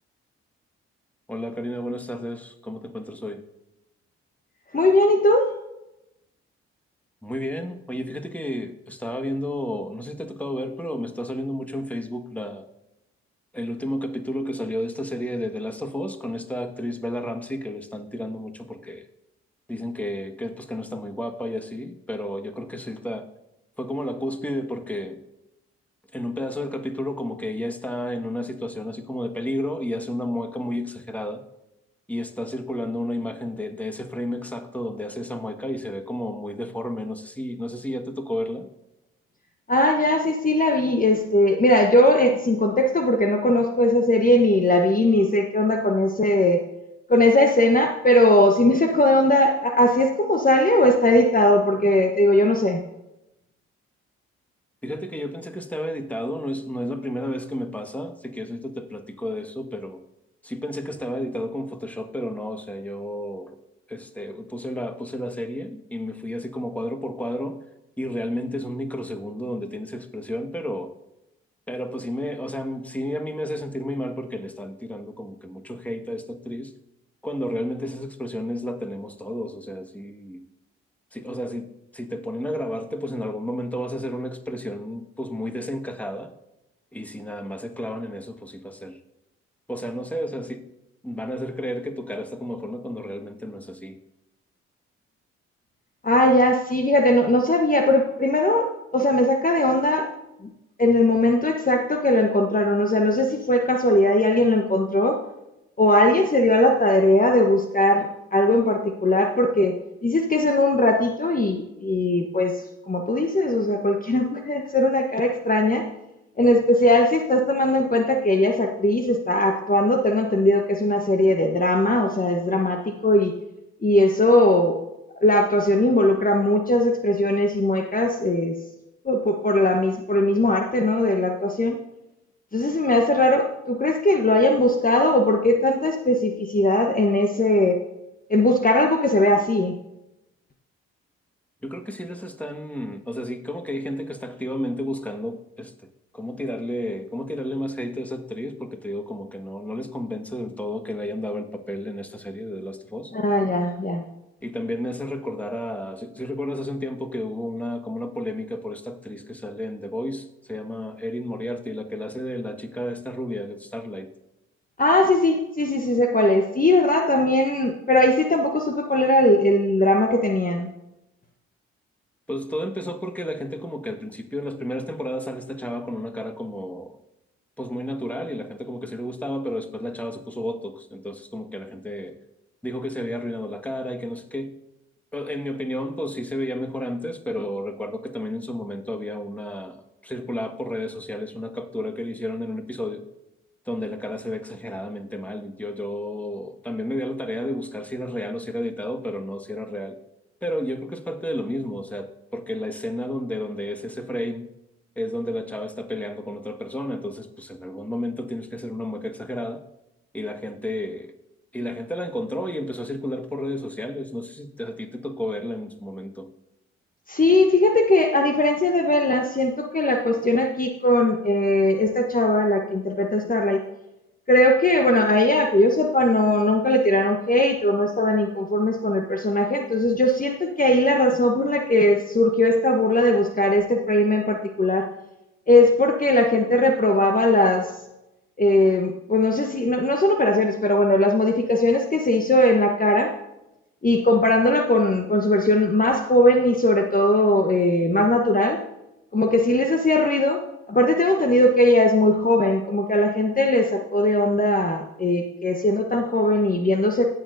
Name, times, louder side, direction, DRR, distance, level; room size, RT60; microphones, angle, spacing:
voice 1, 1.3-3.4 7.2-12.6 13.5-19.0 19.7-23.2 23.8-25.2 26.1-31.4 32.1-38.7 54.8-60.0 60.4-63.6 63.9-67.6 68.0-70.9 71.7-76.7 77.2-80.4 81.1-86.3 86.9-89.0 89.7-90.7 91.0-94.0 141.6-153.1 154.4-164.1 172.3-177.0 177.6-182.1 182.6-184.6 185.1-193.0 193.6-200.0 200.4-204.5 204.9-209.6 210.1-211.1 211.5-216.3, left 1 dB, 5° left, 6 dB, 1.7 m, -31 dB
voice 2, 4.7-5.5 39.7-46.6 47.1-52.8 96.0-100.1 100.4-100.5 100.8-105.2 105.8-109.7 110.0-115.9 116.4-123.3 123.8-124.8 125.2-128.5 129.0-131.8 132.5-137.8 138.3-139.7 153.1-154.0 164.8-170.7 217.1-223.6 224.3-234.9 235.5-237.7 238.4-243.1 243.8-248.6 249.1-250.4 250.7-257.1, left 1 dB, 25° left, 4 dB, 1.3 m, -19 dB
16.5 x 6.7 x 2.7 m, 0.89 s
hypercardioid pair, 45°, 31 cm